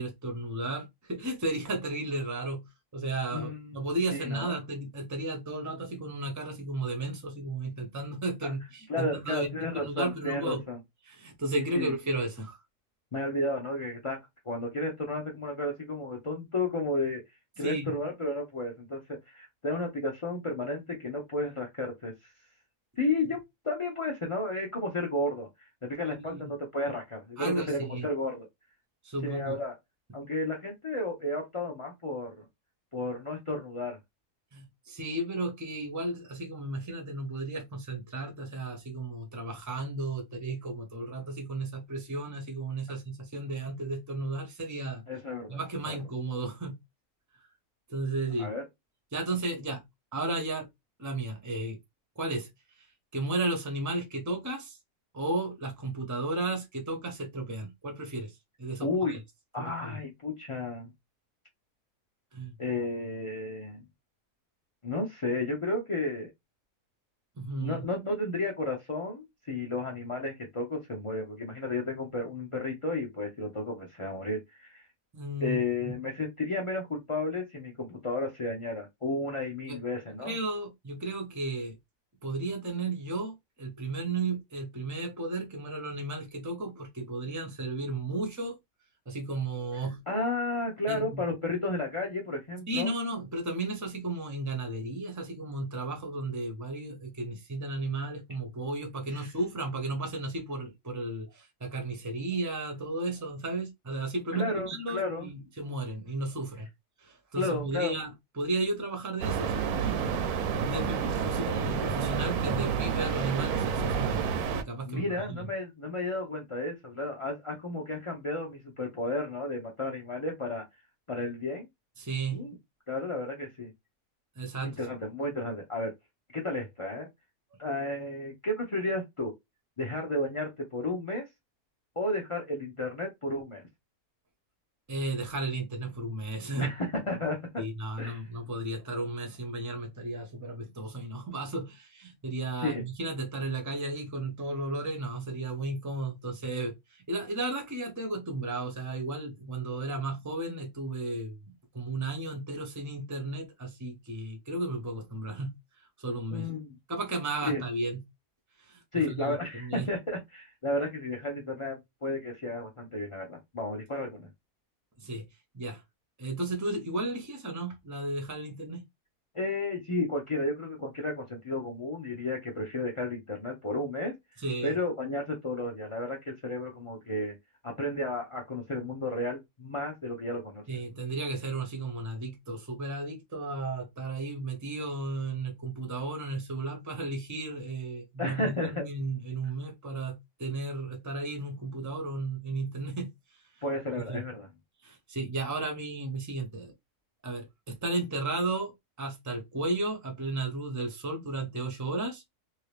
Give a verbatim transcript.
estornudar, sería terrible raro. O sea, Mm, no podría sí, hacer nada, ¿no? te- estaría todo el rato así con una cara así como de menso, así como intentando, estorn- Claro, intentando claro, tienes estornudar, razón, pero no tienes puedo. razón. Entonces creo que Sí, prefiero eso. me había olvidado, ¿no? Que estás, cuando quieres estornudar haces como una cara así como de tonto, como de querer Sí, estornudar, pero no puedes. Entonces, te da una picazón permanente que no puedes rascarte. Sí, yo también puede ser, ¿no? Es como ser gordo. Te picas la espalda, no sí, te puedes rascar. Yo creo algo que sería como ser así, gordo. Sí, supongo. ahora, aunque la gente o- eh, ha optado más por, por no estornudar. Sí, pero que igual, así como imagínate, no podrías concentrarte, o sea, así como trabajando, estarías como todo el rato así con esa expresión, así como con esa sensación de antes de estornudar, sería Eso es más verdad, que más claro. incómodo. Entonces, A sí. ver, Ya, entonces, ya, ahora ya la mía. Eh, ¿cuál es? ¿Que mueran los animales que tocas o las computadoras que tocas se estropean? ¿Cuál prefieres de esos uy, poderes? Superpoderes. ay, pucha. Eh, no sé, yo creo que no, Ujú. no, no tendría corazón si los animales que toco se mueren, porque imagínate, yo tengo un, per- un perrito y pues si lo toco pues se va a morir. Mm, Eh, me sentiría menos culpable si mi computadora se dañara, una y Yo, mil veces, yo ¿no? creo, yo creo que podría tener yo el primer, ni- el primer poder que mueran los animales que toco porque podrían servir mucho, así como... Ah, claro, para los perritos de la calle, por Sí, ejemplo. no, no, pero también eso así como en ganaderías, así como en trabajos donde varios eh, que necesitan animales como pollos para que no sufran, para que no pasen así por, por el- la carnicería, todo eso, ¿sabes? O sea, simplemente Claro, tomarlos claro, y se mueren y no sufren. Entonces claro, claro. podría, podría yo trabajar de eso, así como tener mi así como profesional que te pica a los animales sin sufrimiento. Y capaz que me Mira, no pagaría. me, no me había dado cuenta de eso, claro. Has, has como que has cambiado mi superpoder, ¿no? De matar animales para, para el bien. Sí, Mm, claro, la verdad que sí. exacto, sí. Interesante, muy interesante. A ver, ¿qué tal esta, eh? Eh, ¿qué preferirías tú? ¿Dejar de bañarte por un mes o dejar el internet por un mes? Eh, dejar el internet por un mes. Y no, no, no podría estar un mes sin bañarme, estaría súper apestoso y no paso. Sería, Sí, imagínate estar en la calle ahí con todos los olores, no, sería muy incómodo. Entonces, y la, y la verdad es que ya estoy acostumbrado, o sea, igual cuando era más joven estuve como un año entero sin internet, así que creo que me puedo acostumbrar, solo un mes. mm, Capaz que me haga hasta sí, bien, sí, dejar la el verdad, internet. la verdad es que si dejas el internet puede que sea bastante bien, la verdad. Vamos, dispara alguna. Sí, ya. Entonces tú igual elegí esa, ¿no? La de dejar el internet. Eh, sí, cualquiera. Yo creo que cualquiera con sentido común diría que prefiere dejar el internet por un mes, Sí, pero bañarse todos los días. La verdad es que el cerebro como que aprende a, a conocer el mundo real más de lo que ya lo conoce. sí, tendría que ser uno así como un adicto, súper adicto a estar ahí metido en el computador o en el celular para elegir eh, no bañarme en, en un mes para tener, estar ahí en un computador o en, en internet. Puede ser, la verdad, es Sí, verdad. sí, ya ahora mi, mi siguiente. A ver, estar enterrado hasta el cuello a plena luz del sol durante ocho horas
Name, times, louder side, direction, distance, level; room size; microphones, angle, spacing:
voice 1, 0.0-2.7 2.9-10.6 11.1-12.6 17.6-18.0 26.1-26.4 27.4-28.1 29.0-29.6 34.5-45.0 45.5-46.8 47.9-48.5 49.1-49.8 50.1-50.7 51.0-51.8 52.2-52.5 53.1-54.8 55.1-58.3 58.6-59.2 59.6-60.0 62.3-62.5 67.4-67.9 75.1-75.9 79.7-79.8 80.2-81.8 82.2-88.6 89.1-90.0 90.9-91.3 92.7-106.7 107.0-108.1 108.4-110.1 110.4-115.5 122.0-122.5 124.4-124.8 134.9-136.7 137.6-151.4 151.7-155.6 156.0-156.5 156.9-158.0 158.6-159.9 165.0-165.2 165.5-165.8 166.2-168.8 174.4-174.8 180.7-193.1 194.1-194.2 194.8-196.7 197.2-202.2, right 2 dB, 15° right, 0.6 m, -34 dB
voice 2, 3.3-4.5 8.4-8.5 8.9-10.8 11.7-11.9 13.1-14.2 14.5-17.2 17.6-22.1 23.0-28.5 29.2-29.7 30.1-32.5 32.9-34.0 45.1-45.6 45.9-46.0 48.4-48.6 58.8-59.2 59.5-60.9 62.6-63.8 64.8-66.3 67.6-74.9 75.4-80.4 90.1-92.9 99.1-99.3 104.3-105.3 107.3-108.0 114.9-120.6 121.1-121.7 122.3-122.5 122.9-123.7 124.6-125.9 126.3-127.1 127.6-129.3 129.8-131.3 132.0-133.6 136.6-137.5 138.0-138.2 142.6-142.8 156.3-156.8 157.4-157.6 158.9-164.3 169.3-174.2 174.6-177.3 177.6-180.6 188.2-188.8 193.6-194.5, left 2 dB, 40° left, 0.4 m, -33 dB
sound 1, 109.2-114.6, right 6 dB, 75° right, 1.0 m, -29 dB
2.9 x 2.8 x 3.2 m
omnidirectional pair, 1.6 m